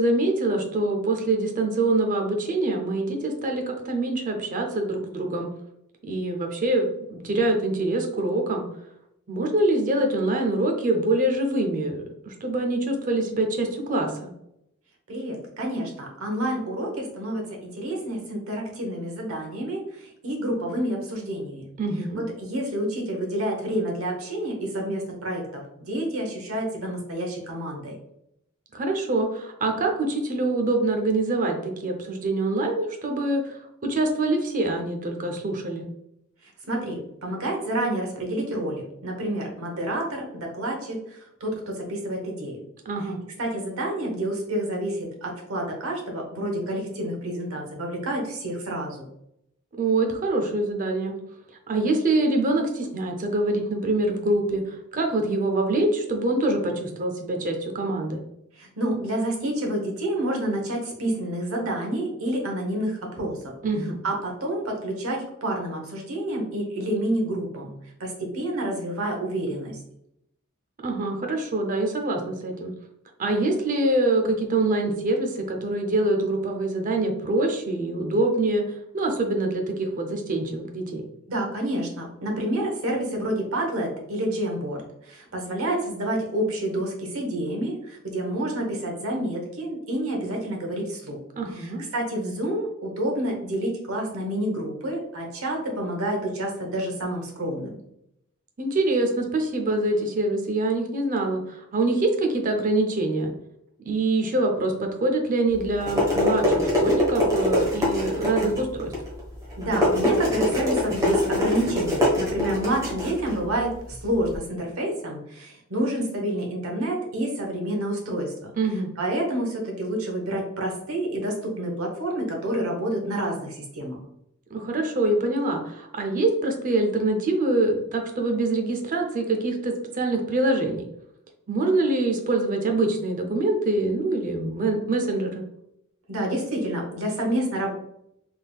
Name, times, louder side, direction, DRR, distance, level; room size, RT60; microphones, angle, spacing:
voice 1, 0.0-5.5 6.1-8.6 9.3-14.3 21.8-22.2 28.7-35.8 42.9-43.2 49.8-51.1 51.7-58.2 63.6-64.0 70.8-72.7 73.2-78.6 78.9-81.0 91.4-91.8 98.6-103.3 103.9-108.9 118.6-118.9 124.5-130.8 131.5-135.4, right 2 dB, 40° right, 3 dB, 0.6 m, -25 dB
voice 2, 15.1-21.6 22.4-28.0 36.7-42.6 43.4-49.1 58.6-63.5 64.0-67.7 68.0-69.8 81.3-91.2 91.5-97.7 109.6-118.3 119.0-124.0 136.1-137.7, right 1 dB, 85° right, 1 dB, 1.1 m, -28 dB
sound 1, 105.5-114.4, left 1 dB, 15° right, 1.1 m, -24 dB
3.6 x 3.5 x 2.3 m, 0.79 s
head